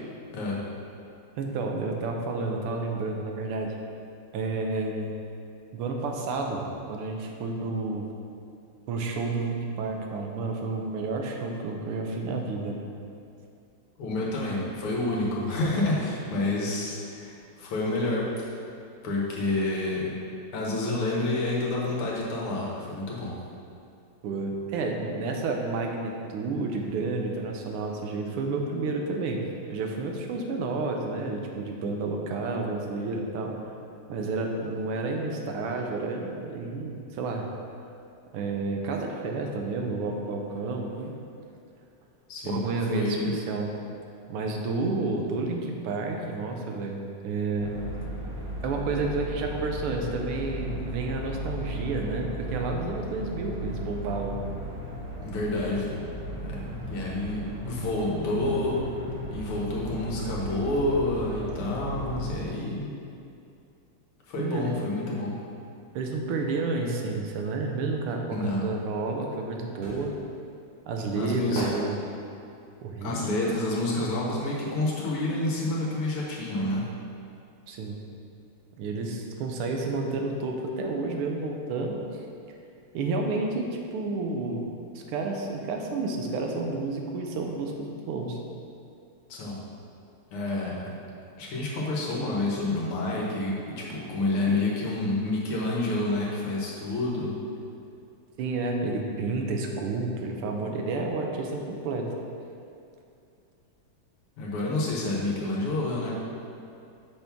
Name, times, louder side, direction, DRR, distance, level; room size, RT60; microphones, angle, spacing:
voice 1, 1.4-3.7 4.3-5.2 5.7-8.1 8.9-12.8 24.2-29.4 29.7-33.5 34.1-37.5 38.3-41.1 42.5-43.7 44.3-47.7 48.6-54.3 64.4-64.8 65.9-70.1 70.9-72.1 72.8-73.2 77.7-78.0 78.8-82.0 82.9-84.7 84.9-88.4 98.4-102.1, right 3 dB, 85° right, 2 dB, 1.6 m, -30 dB
voice 2, 14.0-18.5 19.0-20.2 20.5-23.4 42.3-42.6 42.9-43.4 55.2-55.9 56.4-58.8 59.3-62.9 64.3-65.4 68.3-68.7 71.2-71.6 73.0-76.9 89.3-89.6 90.3-90.9 91.4-97.4 104.4-106.1, left 2 dB, 80° left, -3 dB, 2.0 m, -29 dB
sound 1, 47.6-62.3, equal, 15° right, 1.2 m, -36 dB
sound 2, 69.8-74.8 75.1-76.7 76.9-77.0, right 1 dB, 55° right, 1.9 m, -40 dB
6.5 x 3.5 x 5.8 m, 2.5 s
omnidirectional pair, 2.4 m